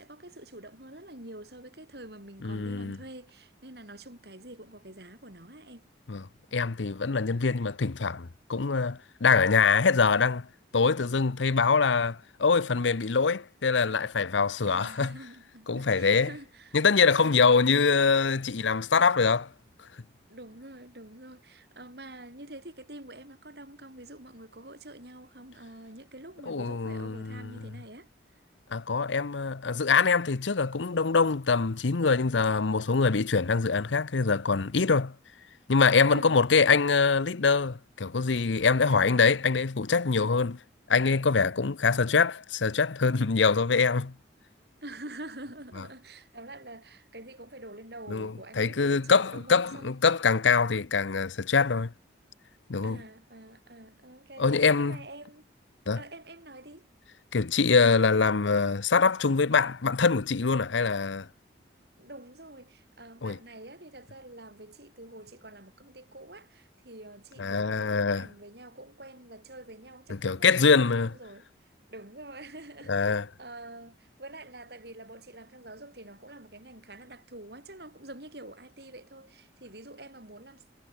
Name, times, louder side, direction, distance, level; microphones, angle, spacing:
voice 1, 0.0-5.9 14.7-16.8 17.2-17.6 20.3-28.1 36.1-36.8 38.9-39.2 44.8-49.9 52.8-55.4 56.0-56.9 62.0-71.5 71.9-80.7, right 1 dB, 60° right, 6.8 m, -47 dB
voice 2, 2.4-3.0 6.1-6.2 6.5-10.5 10.7-15.1 15.7-16.3 16.7-19.5 26.5-27.5 28.7-35.1 35.7-40.6 40.9-44.1 48.1-51.9 52.7-53.0 54.4-55.0 55.9-56.0 57.3-61.3 63.2-63.4 67.4-68.3 70.1-71.1 72.9-73.3, left 5 dB, 85° left, 0.8 m, -24 dB
head